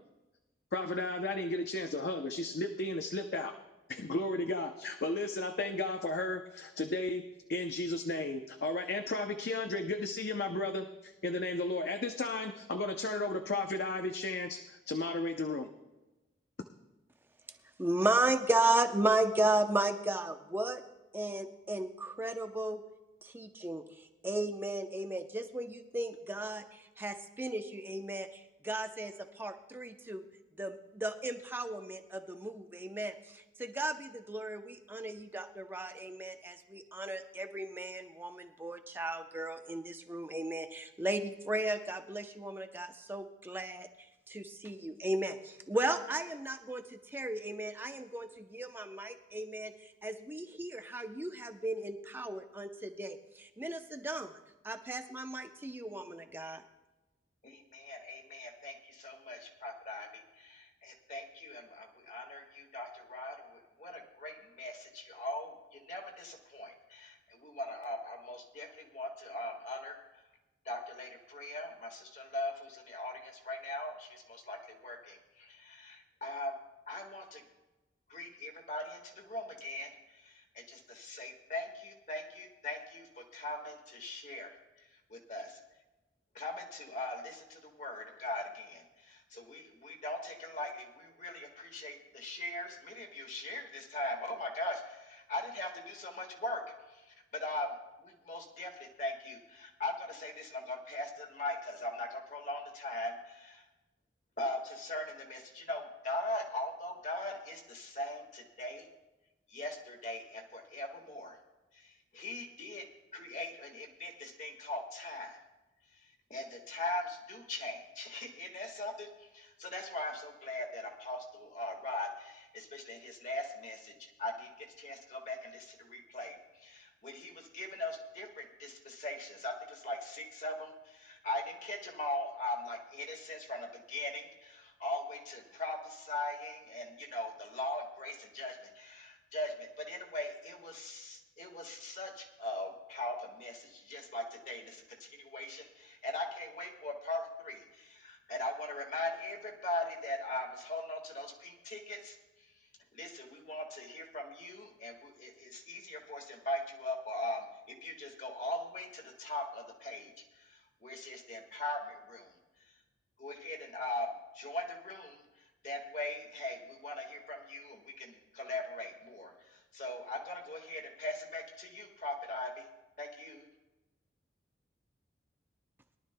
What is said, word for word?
Prophet Ivy, I didn't get a chance to hug her. She slipped in and slipped out. Glory to God. But listen, I thank God for her today in Jesus' name. All right. And Prophet Keandre, good to see you, my brother, in the name of the Lord. At this time, I'm going to turn it over to Prophet Ivy Chance to moderate the room. My God, my God, my God. What an incredible teaching. Amen. Amen. Just when you think God has finished you, amen, God says a part three to the, the empowerment of the move. Amen. To God be the glory. We honor you, Doctor Rod. Amen. As we honor every man, woman, boy, child, girl in this room. Amen. Lady Freya, God bless you, woman of God. So glad to see you. Amen. Well, I am not going to tarry. Amen. I am going to yield my mic. Amen. As we hear how you have been empowered on today. Minister Dawn, I pass my mic to you, woman of God. Amen. Amen. Thank you so much, Prophet Ivy. And thank you. And we honor you, Doctor Rod. What a great message. You all, you never disappoint. And we want to, um, I most definitely want to um, honor Doctor Lady Freya, my sister-in-law, who's in the audience right now. She's most likely working. Um, I want to greet everybody into the room again and just to say thank you, thank you, thank you for coming to share with us, coming to uh, listen to the word of God again. So we, we don't take it lightly. We really appreciate the shares. Many of you shared this time. Oh my gosh, I didn't have to do so much work. But um, we most definitely thank you. I'm going to say this, and I'm going to pass the mic because I'm not going to prolong the time uh, concerning the message. You know, God, although God is the same today, yesterday, and forevermore, he did create and invent this thing called time. And the times do change. Isn't that something? So that's why I'm so glad that Apostle uh, Rod, especially in his last message, I did get a chance to go back and listen to the replay. When he was giving us different dispensations, I think it's like six of them. I didn't catch them all, um, like innocence from the beginning, all the way to prophesying and, you know, the law of grace and judgment. Judgment. But anyway, it was it was such a powerful message, just like today. And it's a continuation. And I can't wait for part three. And I want to remind everybody that um, is holding on to those pink tickets. Listen, we want to hear from you, and we, it, it's easier for us to invite you up. Or, um, if you just go all the way to the top of the page where it says the empowerment room, go ahead and um, join the room. That way, hey, we want to hear from you, and we can collaborate more. So I'm going to go ahead and pass it back to you, Prophet Ivy. Thank you.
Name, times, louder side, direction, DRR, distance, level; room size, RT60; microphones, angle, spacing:
voice 1, 0.7-3.5 3.9-7.2 7.5-15.7, left 2 dB, 60° left, 5 dB, 0.6 m, -34 dB
voice 2, 17.8-20.8 21.1-22.8 23.2-30.2 30.6-43.9 44.3-54.4 54.6-56.6, right 1 dB, 10° right, 7 dB, 0.6 m, -35 dB
voice 3, 57.4-70.0 70.6-76.5 76.9-77.4 78.1-84.6 85.1-85.6 86.3-96.6 96.9-97.0 97.3-97.7 98.0-103.6 104.4-108.9 109.5-111.4 111.7-112.8 113.1-115.4 116.3-119.1 119.3-152.2 152.9-162.3 163.2-164.1 164.3-165.2 165.6-172.6 173.0-173.4, left 2 dB, 45° left, 2 dB, 1.6 m, -40 dB
21.5 x 12.0 x 2.2 m, 1.1 s
head